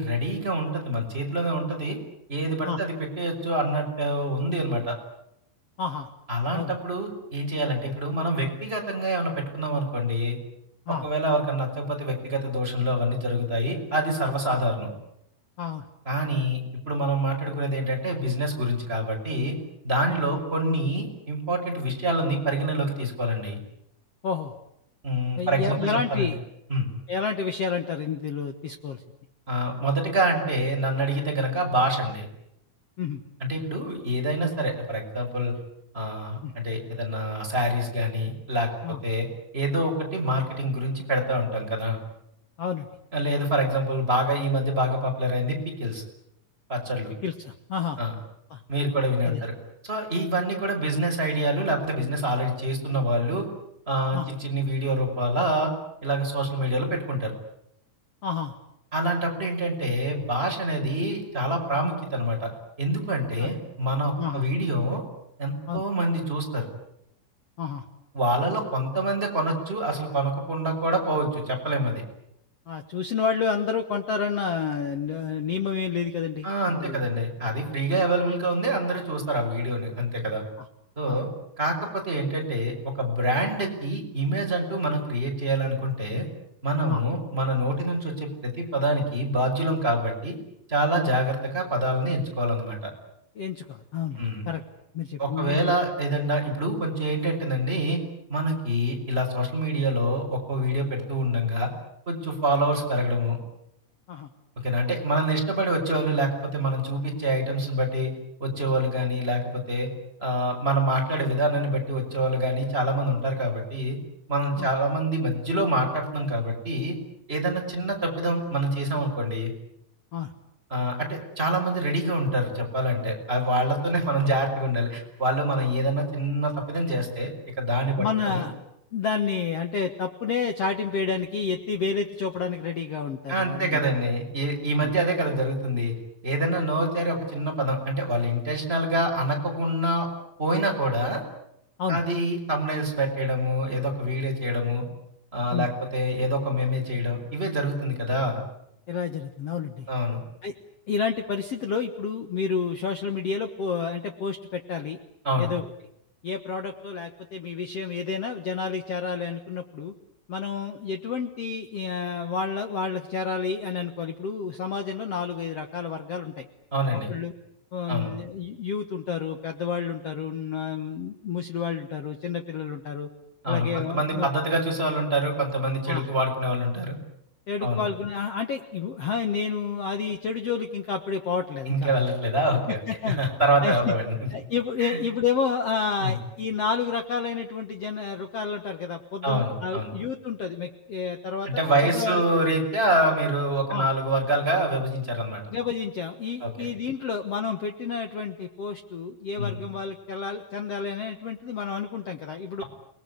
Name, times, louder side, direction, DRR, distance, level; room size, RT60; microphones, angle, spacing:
voice 1, 0.0-2.0 2.3-5.0 6.3-10.4 11.0-14.9 16.1-16.6 16.9-19.6 19.8-23.6 25.0-26.3 26.7-26.9 29.5-32.3 33.4-35.5 35.9-39.3 39.5-42.0 43.1-46.0 46.7-47.1 48.0-48.2 48.7-49.5 49.8-53.5 53.9-55.7 56.0-57.3 58.9-62.5 62.8-65.0 65.4-66.7 68.1-72.0 76.4-80.4 81.0-81.3 81.6-86.3 86.6-90.4 90.7-92.9 94.2-94.5 95.2-98.0 98.3-101.7 102.1-103.4 104.6-108.1 108.4-109.9 110.2-114.0 114.3-117.0 117.3-119.5 120.7-128.4 133.3-135.9 136.2-140.1 140.4-141.2 141.9-144.9 145.3-148.4 149.9-150.2 155.2-155.5 166.7-167.1 167.9-168.1 173.4-177.0 177.6-177.8 181.7-182.8 183.0-184.3 184.8-185.0 186.0-186.1 189.2-189.9 191.5-195.4 196.4-196.7 199.4-199.6, right 1 dB, 15° right, 2 dB, 5.9 m, -26 dB
voice 2, 5.8-6.1 6.5-6.8 10.9-11.1 14.5-14.6 15.6-15.9 20.3-20.4 24.2-24.5 25.4-26.4 27.1-29.0 33.0-33.2 36.4-36.5 38.8-39.0 42.6-42.9 47.2-48.0 48.5-48.6 49.2-49.4 54.1-54.3 58.2-58.5 63.4-63.5 64.2-64.4 65.7-65.8 67.6-67.8 72.7-77.0 80.6-80.7 81.1-81.2 83.4-83.5 86.8-87.0 91.0-91.1 93.3-94.6 94.9-95.8 104.1-104.3 114.6-114.7 120.1-120.3 123.9-124.0 128.0-128.5 128.9-133.8 134.7-134.9 136.5-136.6 141.8-142.0 145.5-145.7 148.9-149.9 150.4-150.5 150.9-155.0 155.4-155.6 156.2-159.9 160.3-166.5 167.1-167.3 167.7-173.1 173.5-174.3 175.9-176.1 177.5-181.9 182.7-183.2 183.6-183.9 184.3-191.6 191.9-192.3 193.7-193.9 195.5-202.6, left 6 dB, 90° left, 7 dB, 1.3 m, -30 dB
29.5 x 20.5 x 9.9 m, 0.78 s
omnidirectional pair, 5.1 m